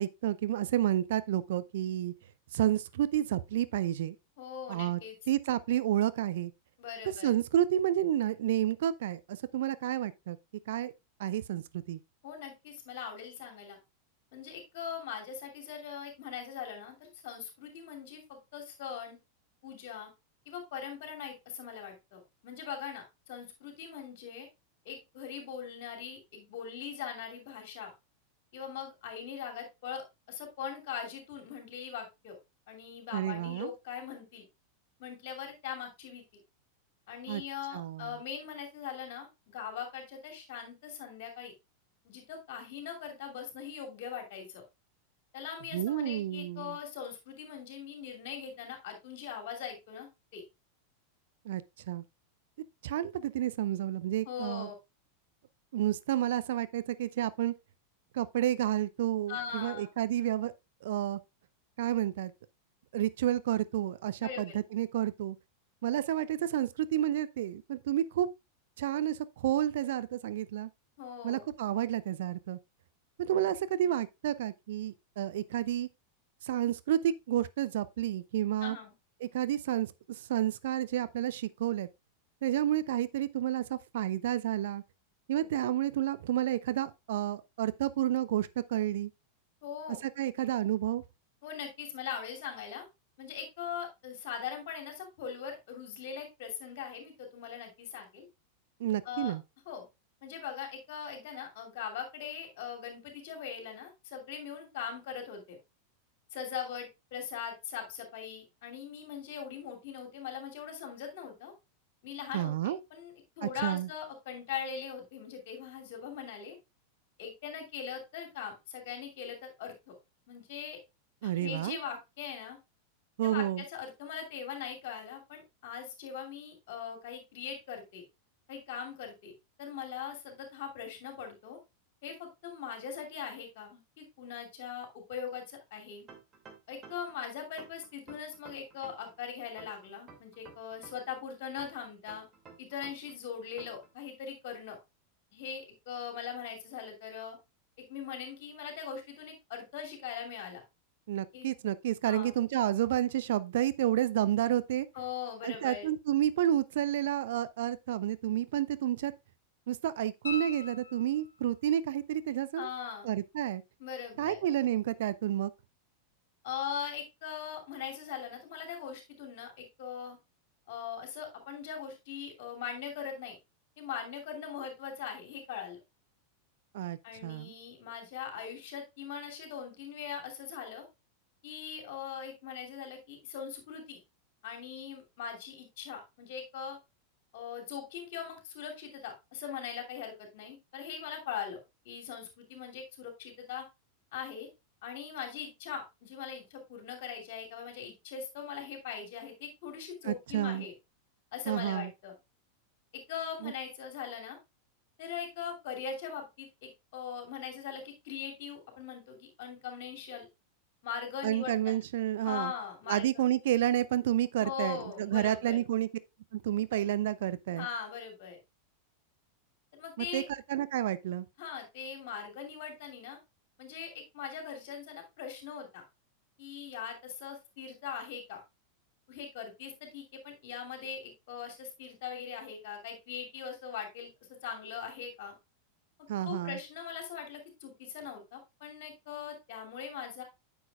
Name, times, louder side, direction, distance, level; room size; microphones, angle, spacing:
voice 1, 0.0-2.1 2.5-4.2 4.7-5.0 5.3-6.5 7.2-10.4 10.7-10.9 11.2-12.0 33.1-33.7 37.3-37.4 37.7-38.1 45.7-46.7 51.5-52.0 52.8-54.7 55.7-57.5 58.1-60.5 60.8-61.2 61.8-62.3 62.9-65.4 65.8-68.3 68.8-70.7 71.2-72.6 73.2-75.9 76.4-78.8 79.2-81.9 82.4-84.8 85.3-89.1 90.0-91.0 98.8-99.4 112.3-112.8 113.4-113.9 121.2-121.8 123.2-123.6 151.1-154.9 155.4-159.1 159.7-162.7 163.0-163.6 164.2-165.5 176.7-177.5 200.1-200.6 201.5-201.9 203.4-203.5 211.2-212.5 212.9-215.9 216.3-217.7 220.0-220.2 220.5-221.3 236.1-236.6, right 12 dB, 55° right, 0.4 m, -30 dB
voice 2, 4.4-5.1 6.8-7.3 12.2-13.8 14.3-19.2 19.6-20.1 20.5-24.5 24.8-27.9 28.5-32.4 32.7-34.4 35.0-36.2 37.1-41.5 42.0-44.6 45.3-50.4 54.2-54.7 59.3-59.9 64.2-64.6 71.0-71.5 78.6-78.9 89.6-90.0 91.4-92.8 93.2-98.3 99.0-99.3 99.7-99.8 100.2-105.6 106.3-111.5 112.0-116.5 117.2-120.0 120.3-120.8 121.2-122.6 123.2-128.0 128.5-129.3 129.6-131.6 132.0-136.1 136.7-142.3 142.6-144.8 145.3-147.4 147.8-150.6 151.3-151.5 152.0-152.3 154.9-155.9 162.6-163.1 163.8-164.4 166.4-170.2 170.7-173.4 173.8-175.8 177.0-180.8 181.4-184.0 184.4-186.8 187.3-193.7 194.1-194.5 194.8-200.7 201.3-202.1 202.9-204.4 205.0-210.3 210.8-211.8 212.2-213.1 214.4-215.6 217.6-218.4 219.7-220.2 221.4-223.2 223.6-225.8 226.4-228.4 229.1-235.4 236.2-240.2, left 8 dB, 50° left, 2.7 m, -41 dB
sound 1, 136.1-137.2 137.6-139.2 139.6-141.2 141.6-143.2 143.6-143.9, right 5 dB, 25° right, 2.3 m, -52 dB
sound 2, 160.2-161.6 164.4-164.5, left 4 dB, 70° left, 1.7 m, -41 dB
9.5 x 7.0 x 2.4 m
figure-of-eight pair, 90°, 0 cm